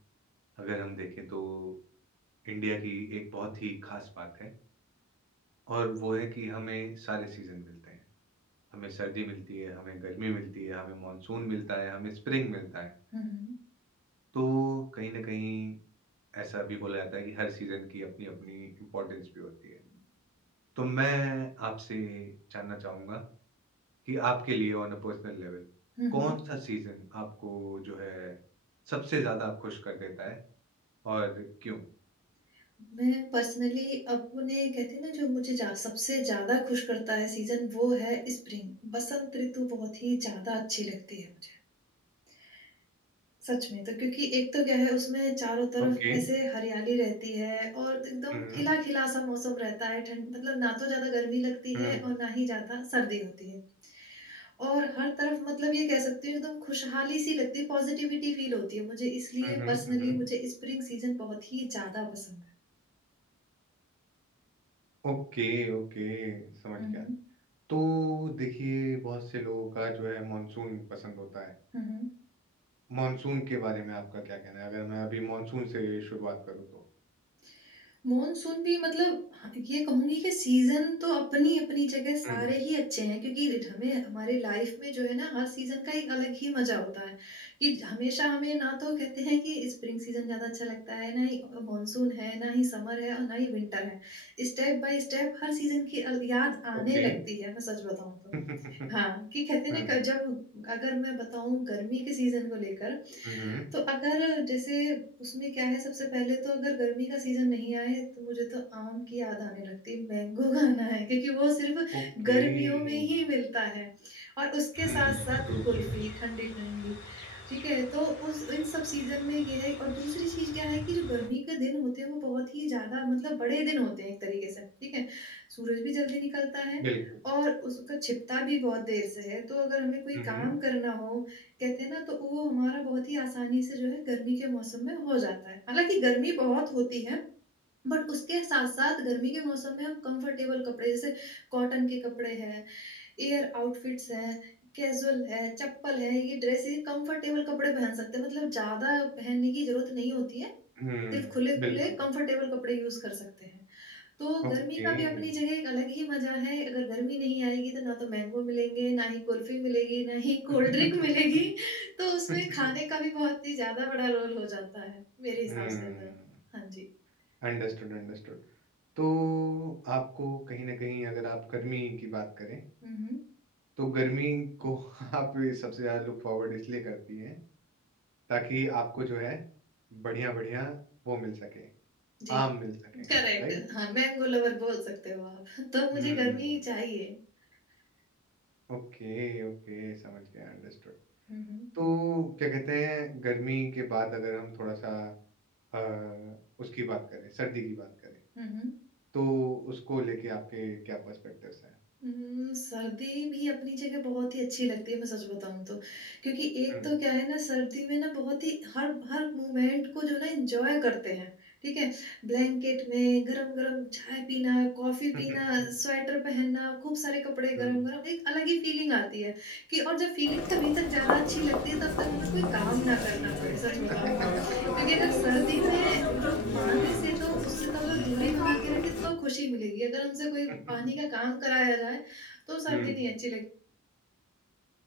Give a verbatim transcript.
अगर हम देखें तो इंडिया की एक बहुत ही ख़ास बात है और वो है कि हमें सारे सीज़न मिलते हैं। हमें सर्दी मिलती है, हमें गर्मी मिलती है, हमें मानसून मिलता है, हमें स्प्रिंग मिलता है। हुँ, हुँ। तो कहीं न कहीं ऐसा भी बोला जाता है कि हर सीज़न की अपनी-अपनी इम्पोर्टेंस भी होती है। तो मैं आपसे जानना चाहूँगा कि आपके लिए ऑन अ पर्सनल लेवल हुँ, हुँ। कौन-सा सीज़न आपको जो है सबसे ज़्यादा खुश कर देता है और क्यों? मैं पर्सनली अपने कहते हैं ना जो मुझे जा सबसे ज़्यादा खुश करता है सीज़न वो है स्प्रिंग। बसंत ऋतु बहुत ही ज़्यादा अच्छी लगती है मुझे, सच में। तो क्योंकि एक तो क्या है उसमें चारों तरफ ओके। ऐसे हरियाली रहती है और एकदम हुँ, हुँ। खिला-खिला सा मौसम रहता है, ठंड मतलब ना तो ज़्यादा गर्मी लगती है हुँ, और ना ही ज़्यादा सर्दी होती है। और हर तरफ मतलब ये कह सकती हूँ एकदम खुशहाली सी लगती है, पॉज़िटिविटी फ़ील होती है मुझे, हुँ, इसलिए हुँ, हुँ, पर्सनली हुँ। मुझे स्प्रिंग सीज़न बहुत ही ज़्यादा पसंद है। ओके, ओके, समझ हुँ, गया। हुँ। तो देखिए बहुत से लोगों का जो है मानसून पसंद होता है। हुँ, हुँ। मानसून के बारे में आपका क्या कहना है? अगर मैं अभी मानसून से शुरुआत करूँ तो? मॉनसून भी मतलब हाँ, ये कहूँगी कि सीज़न तो अपनी-अपनी जगह हुँ, सारे ही अच्छे हैं क्योंकि रिट हमें हमारे लाइफ़ में जो है ना हर सीज़न का एक अलग ही मज़ा होता है, कि हमेशा हमें ना तो कहते हैं कि स्प्रिंग सीज़न ज़्यादा अच्छा लगता है, ना ही अ, मॉनसून है, ना ही समर है और ना ही विंटर है। Step by step her season की अल याद आने ओके। लगती है, मैं सच बताऊँ तो। हाँ, कि कहते हैं ना क हुँ, जब अगर मैं बताऊँ गर्मी के सीज़न को लेकर, हुँ, हुँ। तो अगर जैसे उसमें क्या है सबसे पहले तो अगर गर्मी का सीज़न नहीं आए तो मुझे तो आम की याद आने लगती है, मैंगो खाना है क्योंकि वो सिर्फ़ ओके। गर्मियों में ही मिलता है और उसके साथ-साथ ट्रू, ट्रू। कुल्फ़ी ठंडी-ठंडी, ठीक है? तो उस इन सब सीज़न में ये है और दूसरी चीज़ क्या है कि जो गर्मी के दिन होते हैं वो बहुत ही ज़्यादा मतलब बड़े दिन होते हैं एक तरीके से, ठीक है? सूरज भी जल्दी निकलता है बिल्कुल। और उसका छिपता भी बहुत देर से है, तो अगर हमें कोई हुँ, हुँ। काम करना हो कहते हैं ना तो वो हमारा बहुत ही आसानी से जो है गर्मी के मौसम में हो जाता है। हालाँकि गर्मी बहुत होती है, बट उसके साथ-साथ गर्मी के मौसम में हम कंफर्टेबल कपड़े जैसे कॉटन के कपड़े हैं, एयर आउटफिट्स हैं, कैज़ुअल है, चप्पल है, ये ड्रेस ये कंफर्टेबल कपड़े पहन सकते हैं मतलब ज़्यादा पहनने की ज़रूरत नहीं होती है, सिर्फ़ हुँ, खुले-खुले बिल्कुल। कंफर्टेबल कपड़े यूज़ कर सकते हैं। तो गर्मी ओके। का भी अपनी जगह एक अलग ही मज़ा है, अगर गर्मी नहीं आएगी तो ना तो मैंगो मिलेंगे, ना ही कुल्फ़ी मिलेगी, ना ही कोल्ड ड्रिंक मिलेगी, तो उसमें खाने का भी बहुत ही ज़्यादा बड़ा रोल हो जाता है, मेरे हिसाब से तो। हुँ, हाँ जी। Understood, understood. तो आपको कहीं न कहीं अगर आप गर्मी की बात करें, हुँ, हुँ। तो गर्मी को आप सबसे ज़्यादा लुक फॉरवर्ड इसलिए करती हैं, ताकि आपको जो है बढ़िया-बढ़िया वो मिल सके, जी, आम मिल सकें, करेक्ट राइट? हाँ, मैंगो लवर बोल सकते हो आप। तो मुझे गर्मी हुँ, चाहिए। ओके, ओके, समझ गया, अंडरस्टूड। हुँ, हुँ। तो क्या कहते हैं, गर्मी के बाद अगर हम थोड़ा-सा अ, उसकी बात करें, सर्दी की बात करें, हुँ, हुँ। तो उसको लेके आपके क्या पर्सपेक्टिव्स हैं? उम, सर्दी भी अपनी जगह बहुत ही अच्छी लगती है, मैं सच बताऊँ तो। क्योंकि एक हुँ, तो क्या है ना सर्दी में ना बहुत ही हर हर मोमेंट को जो है ना एन्जॉय करते हैं, ठीक है? ब्लैंकेट में गरम-गरम चाय पीना, कॉफ़ी पीना, स्वेटर पहनना, खूब सारे कपड़े हुँ, गरम-गरम एक अलग ही फीलिंग आती है कि और जब फीलिंग तभी तक ज़्यादा अच्छी लगती है तब तक हमें कोई काम ना करना पड़े, सच बताऊँ तो। क्योंकि अगर सर्दी में जो पानी से तो उससे तो अगर दूरी बना के रखें तो खुशी मिलेगी, अगर हमसे कोई पानी का काम कराया जाए तो सर्दी हुँ। नहीं अच्छी लगती।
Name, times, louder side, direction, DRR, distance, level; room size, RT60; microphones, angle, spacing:
voice 1, 0.6-1.7 2.4-4.5 5.7-8.0 8.7-12.9 14.3-15.7 16.3-18.7 18.9-19.7 20.8-23.2 24.1-25.6 26.1-28.4 28.9-30.4 31.0-31.8 46.0-46.2 48.3-48.6 51.7-52.0 59.4-60.2 65.0-67.0 67.7-71.5 72.9-76.8 82.2-82.4 96.7-97.2 98.5-98.6 99.7-99.9 103.2-103.6 111.9-113.1 114.8-115.2 115.5-115.8 126.8-127.2 130.1-130.5 150.8-151.3 151.6-151.9 154.4-154.5 154.8-155.3 165.5-166.3 167.4-168.4 169.0-172.6 173.8-177.4 178.3-179.4 179.9-180.8 181.1-181.3 182.3-182.7 183.0-183.1 183.4-183.5 185.9-186.5 188.7-190.7 191.7-195.1 195.7-198.1 199.1-201.2 201.4-201.5 206.7-206.8 217.6-217.8 224.2-224.3 226.7-227.0 230.5-230.6 232.7-233.0, right 3 dB, 70° right, 4 dB, 0.5 m, -34 dB
voice 2, 13.1-13.5 26.0-26.3 32.9-41.6 42.4-42.7 43.4-53.6 53.8-62.4 66.8-67.1 71.7-72.1 77.4-98.3 98.9-126.8 127.2-137.2 137.8-150.5 151.1-166.1 166.5-166.8 172.8-173.2 182.2-182.4 183.1-187.2 191.3-191.7 198.4-198.7 202.0-233.4, equal, 15° right, -3 dB, 0.7 m, -31 dB
sound 1, 114.7-121.3, equal, 50° left, 0.9 m, -41 dB
Human voice, 220.2-229.1, left 3 dB, 80° left, 0.6 m, -31 dB
3.2 x 2.6 x 2.5 m, 0.41 s
head